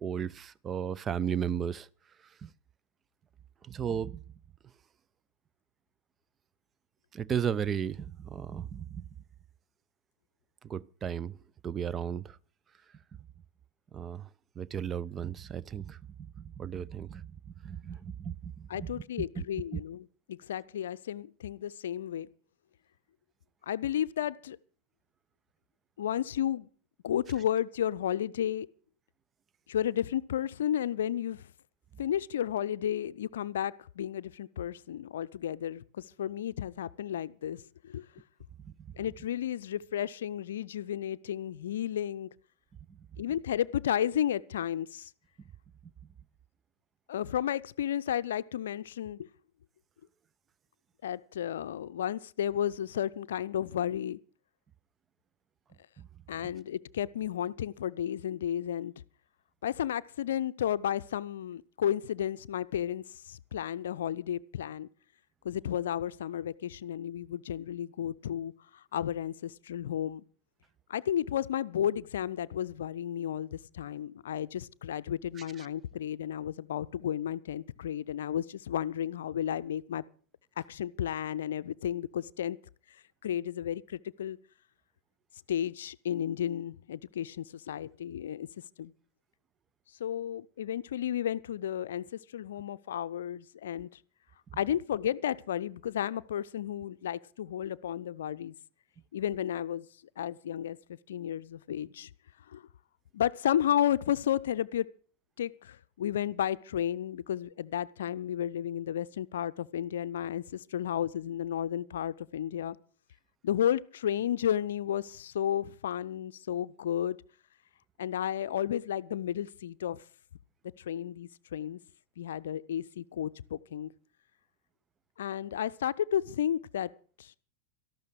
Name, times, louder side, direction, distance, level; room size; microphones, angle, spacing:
voice 1, 0.0-1.9 2.4-2.5 3.6-4.2 7.1-9.0 10.6-11.4 11.6-12.4 13.9-14.3 14.6-16.0 16.4-19.0 19.4-19.5 19.7-19.8 38.6-38.7 42.9-43.0 56.0-56.1, right 8 dB, 25° right, 0.6 m, -35 dB
voice 2, 18.7-22.3 23.6-24.6 26.0-26.7 27.0-28.7 29.7-31.4 32.0-38.0 39.0-42.3 43.2-45.1 47.1-49.3 51.0-54.2 56.3-58.9 59.6-64.9 65.4-70.2 70.9-80.0 80.6-82.6 83.2-84.4 85.5-88.5 88.8-88.9 90.0-93.9 94.5-98.5 99.1-99.9 100.2-102.1 102.5-102.6 103.1-104.9 105.4-112.8 113.4-117.2 118.0-120.0 120.8-121.8 122.2-123.9 125.2-126.9 127.2-127.3, left 10 dB, 60° left, 0.6 m, -32 dB
13.5 x 12.0 x 6.4 m
figure-of-eight pair, 90°, 0 cm